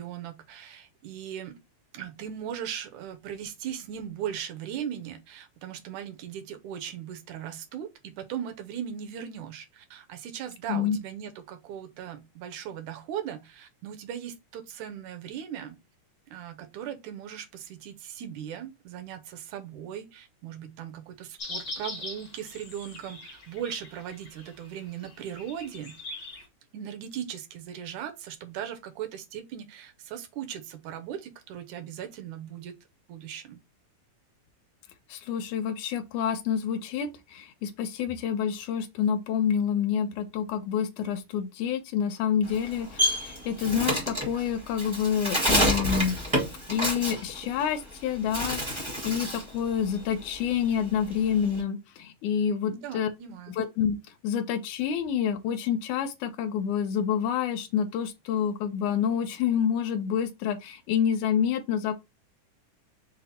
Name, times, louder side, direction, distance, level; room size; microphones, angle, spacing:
voice 1, 0.0-1.6 1.9-15.8 16.3-26.0 26.7-32.7 33.1-33.6 52.7-53.6, right 9 dB, 80° right, 2.1 m, -38 dB
sound 1, 21.4-26.5, left 2 dB, 55° left, 1.0 m, -41 dB
voice 2, 35.1-46.2 46.7-53.1 53.5-54.0 54.2-61.9, left 8 dB, 80° left, 2.0 m, -28 dB
Bird, 42.4-47.9 48.2-49.5 49.9-51.6, equal, 25° right, 0.5 m, -28 dB
5.7 x 2.0 x 4.1 m
omnidirectional pair, 3.5 m